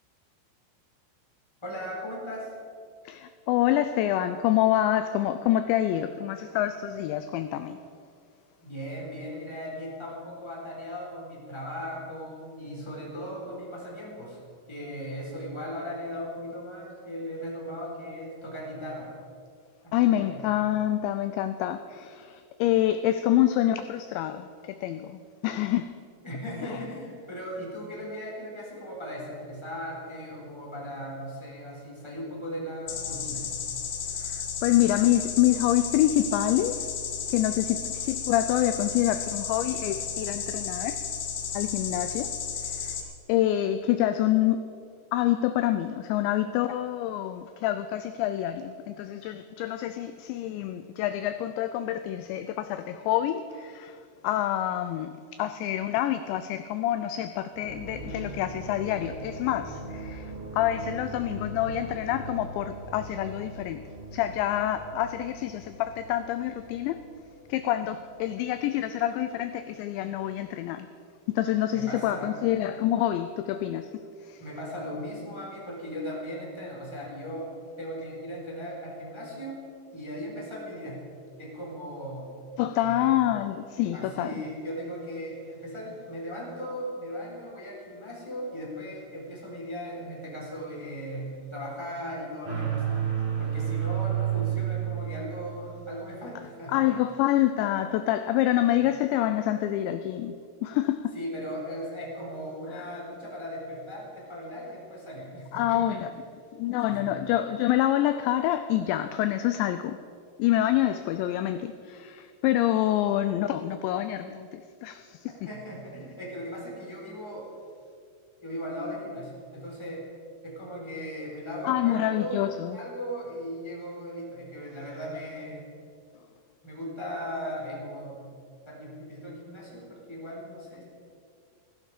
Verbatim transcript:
Hola, ¿cómo estás? Hola Esteban, ¿cómo vas? ¿Cómo, cómo te ha ido? ¿Cómo has estado estos días? Cuéntame. Bien, bien, mira, aquí está un poco atareado con mi trabajo y sobre todo con mis pasatiempos, que eso igual ahora le he dado un poquito más, que he retomado, que es tocar guitarra. Ay, me encanta, me encanta. Eh, es como un sueño frustrado que tengo. Pero, ¿y tú qué es lo que, qué es lo que haces como para desestresarte o como para, no sé, así salir un poco de la rutina? Pues mira, mis, mis hobbies principales, que no sé si, si pueda todavía considerarse un hobby, es ir a entrenar al gimnasio, eh, que ya es un hábito para mí, o sea, un hábito que hago casi que a diario. Entonces yo, yo no sé si, si ya llega al punto de convertirse, de pasar de hobby a, a ser un hábito, a ser como, no sé, parte de, de lo que haces a diario. Es más, a veces los domingos no voy a entrenar como por hacer algo diferente. O sea, ya hacer ejercicio hace parte tanto de mi rutina que cuando el día que quiero hacer algo diferente, ese día no voy a entrenar. Entonces no sé Me si se pueda pasa, considerar como hobby. ¿Tú qué opinas? me pasa lo mismo a mí porque yo también entreno. O sea, yo tengo que ir a entrenar al gimnasio y ahí empezar mi día. Es como... eh, Total, sí, total. Así yo tengo que empezar, me levanto, me baño, voy al gimnasio y después empiezo mi día, en este caso, eh, trabajar y todas estas cosas. Porque si no, no funciona, es como que algo, algo me falta. Algo falta, total. A ver, no me digas que te bañas antes de ir al gym. Sí, pero es, es como una ducha para despertar, despabilar y después salir. Ah, bueno. No, no, no. Yo, yo me lavo la cara y ya, con eso salgo. Y me baño después, obviamente. Pero no, no puedo bañarme antes. Es que lo que pasa es que yo vivo, yo vivo al lado del gimnasio. Entonces, es como que me lavo el Ay, cuerpo, maravilloso. salgo y llego listo. Es que la verdad me, me gusta eh, como estar limpiecito el gimnasio porque igual, no sé.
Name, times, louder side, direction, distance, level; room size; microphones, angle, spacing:
voice 1, 1.6-2.5 8.6-19.1 19.8-20.5 26.2-33.5 37.6-37.8 71.7-72.5 74.4-77.5 77.8-79.6 79.9-81.0 81.4-82.3 82.8-83.2 83.9-92.9 93.4-96.7 97.0-97.1 98.7-98.8 101.1-106.0 106.8-107.1 115.4-117.5 118.4-120.1 120.4-122.3 122.7-125.7 126.6-128.3 128.6-130.8, equal, 5° left, 3.4 m, -38 dB
voice 2, 3.1-7.8 19.9-26.0 34.2-36.9 37.3-37.8 38.1-41.0 41.5-42.4 42.6-43.0 43.3-44.6 45.1-54.0 54.2-63.8 64.1-67.0 67.5-70.9 71.3-73.9 74.2-74.4 82.6-84.3 96.7-101.2 102.7-102.9 105.5-106.1 106.5-110.0 110.4-115.3 121.6-122.8, left 13 dB, 85° left, 2.6 m, -27 dB
sound 1, 32.9-43.0, left 7 dB, 60° left, 3.0 m, -33 dB
sound 2, 57.5-69.7 69.9-70.4, right 1 dB, 70° right, 4.9 m, -42 dB
sound 3, 92.5-95.9, right 10 dB, 50° right, 3.4 m, -29 dB
17.0 x 16.0 x 5.0 m
omnidirectional pair, 5.6 m